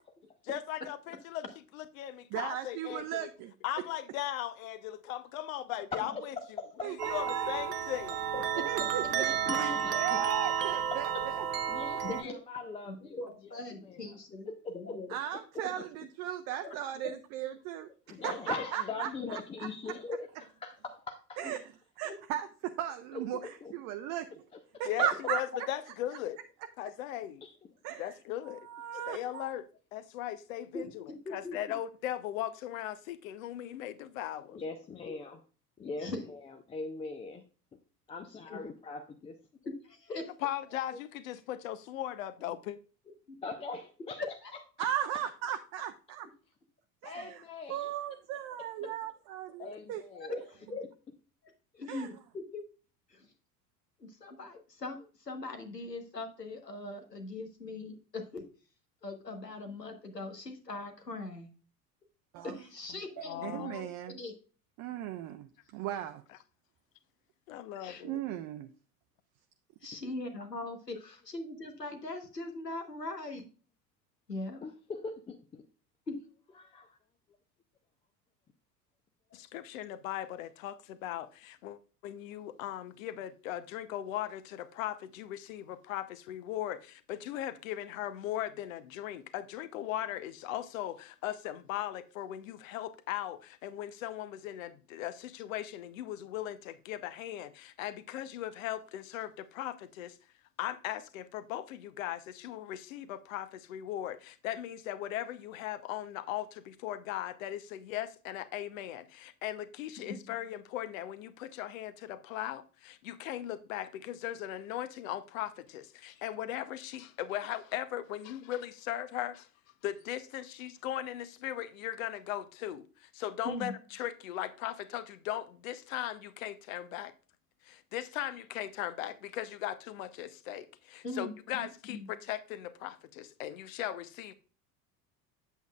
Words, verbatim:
Just like her picture, look, she look at me. Nah, she was looking. I'm like, down, Angela. Come, come on, baby. I'm with you. Me and you on the same team. I love you. I'm telling the truth. I saw it in the spirit too. Don't do that, Keisha. I saw it a little more. She was looking. Yeah, she was, but that's good. I say, that's good. Stay alert. That's right. Stay vigilant. Because that old devil walks around seeking whom he may devour. Yes, ma'am. Yes, ma'am. Amen. I'm sorry, prophetess. Apologize. You could just put your sword up, though. Okay. Amen. Amen. Somebody, some somebody did something uh, against me about a month ago. She started crying. Oh. She Amen. Mm. Wow. I love it. Mm. She had a whole fit. She was just like, that's just not right. Yeah. Scripture in the Bible that talks about when you um, give a, a drink of water to the prophet, you receive a prophet's reward. But you have given her more than a drink. A drink of water is also a symbolic for when you've helped out and when someone was in a, a situation and you was willing to give a hand. And because you have helped and served the prophetess, I'm asking for both of you guys that you will receive a prophet's reward. That means that whatever you have on the altar before God, that is a yes and an amen. And Lakeisha, it's very important that when you put your hand to the plow, you can't look back because there's an anointing on prophetess. And whatever she, however, when you really serve her, the distance she's going in the spirit, you're going to go too. So don't let her trick you. Like Prophet told you, don't, this time you can't turn back. This time you can't turn back because you got too much at stake. Mm-hmm. So you guys keep protecting the prophetess and you shall receive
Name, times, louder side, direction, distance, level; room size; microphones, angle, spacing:
voice 1, 0.4-3.3 3.6-8.2 24.8-26.4 26.8-27.4 28.0-28.7 29.1-34.6 40.3-42.8 62.9-63.8 66.3-66.4 67.5-68.2 79.3-100.2 100.6-119.5 119.8-127.1 127.6-134.3, left 12 dB, 55° left, 0.9 m, -38 dB
voice 2, 2.3-3.5 6.8-7.5 8.6-9.3 9.5-11.5 15.1-19.7 21.4-21.6 22.0-24.3 24.8-25.4 27.8-28.1 28.4-29.5 44.8-46.3 47.0-47.4 47.7-50.0 51.9-52.1 62.3-62.6 63.4-64.2 64.8-66.2 68.0-68.7, right 10 dB, 35° right, 0.6 m, -36 dB
voice 3, 5.9-7.1 9.1-10.2 10.9-11.3 11.7-13.2 13.7-14.2 14.5-15.0 18.1-20.1 20.6-21.4 23.1-23.7 27.4-27.7 28.9-29.1 34.5-35.4 35.8-37.4 38.1-39.4 43.4-44.2 44.5-44.9 47.0-47.9 48.6-48.9 49.6-50.3 69.9-70.0 71.0-71.1 74.6-75.7 76.6-77.0, left 4 dB, 15° left, 0.5 m, -41 dB
sound 1, 7.0-12.2, right 8 dB, 80° right, 0.8 m, -32 dB
voice 4, 8.3-8.6 12.0-12.4 12.9-14.5 14.7-15.1 16.6-16.7 18.2-18.3 20.0-20.2 21.4-21.5 30.7-31.6 36.0-36.2 38.5-38.6 39.6-40.3 50.2-50.8 51.7-52.6 53.1-53.3 54.0-58.4 59.0-61.5 62.4-64.4 67.8-68.0 69.8-73.5 74.3-74.6 76.1-76.2 110.0-110.2 123.4-123.7 131.0-132.1, left 2 dB, 85° left, 1.3 m, -41 dB
8.1 x 8.1 x 2.3 m
figure-of-eight pair, 75°, 48 cm